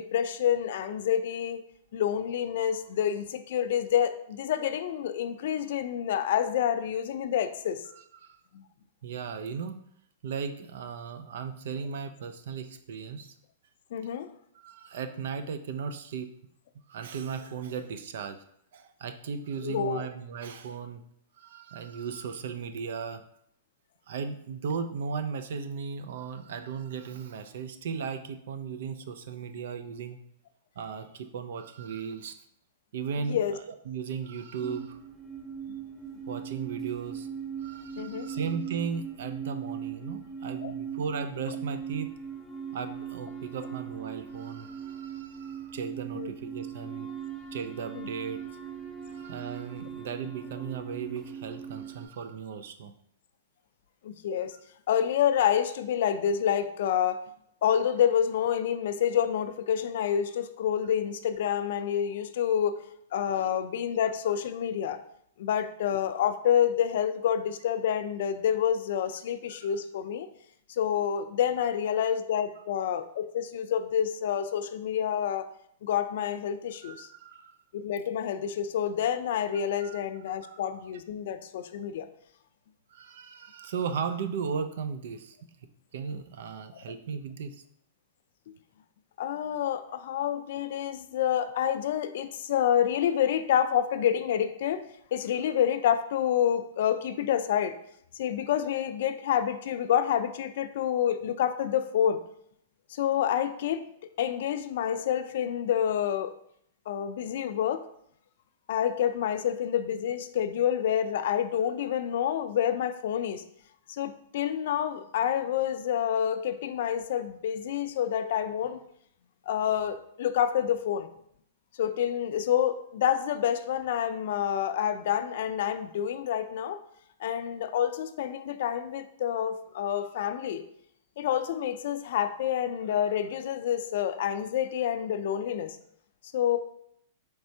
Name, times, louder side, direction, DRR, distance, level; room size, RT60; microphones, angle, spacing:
voice 1, 0.0-1.6 1.9-7.8 8.5-8.6 13.9-14.3 19.6-20.1 33.2-33.6 35.7-35.8 38.0-38.3 40.6-40.7 46.1-46.3 47.9-48.1 54.0-54.5 54.9-57.2 57.6-62.8 63.1-65.0 65.4-70.3 70.7-75.5 75.8-77.1 77.7-82.1 89.2-94.8 95.1-97.8 98.1-102.2 102.9-103.9 104.2-106.3 106.9-107.8 108.7-113.4 113.9-118.8 119.5-121.1 121.8-126.8 127.2-130.6 131.2-135.8 136.3-136.6, left 9 dB, 65° left, 11 dB, 0.3 m, -28 dB
voice 2, 7.9-8.4 9.0-9.8 10.2-13.3 14.5-16.3 16.9-18.4 18.7-21.0 21.4-23.2 24.1-30.2 30.8-32.4 32.9-33.4 33.9-35.0 36.3-37.3 37.6-42.1 42.7-47.1 47.5-48.4 49.1-52.9 63.3-63.5 69.5-69.6 72.6-72.7 76.8-77.5 79.8-80.0 80.3-80.6 82.9-85.5 85.9-87.6, right 6 dB, 70° right, 9 dB, 0.4 m, -36 dB
sound 1, 34.6-52.0, right 8 dB, 5° right, 0.5 m, -39 dB
4.3 x 3.3 x 2.7 m, 0.70 s
hypercardioid pair, 135°, 0 cm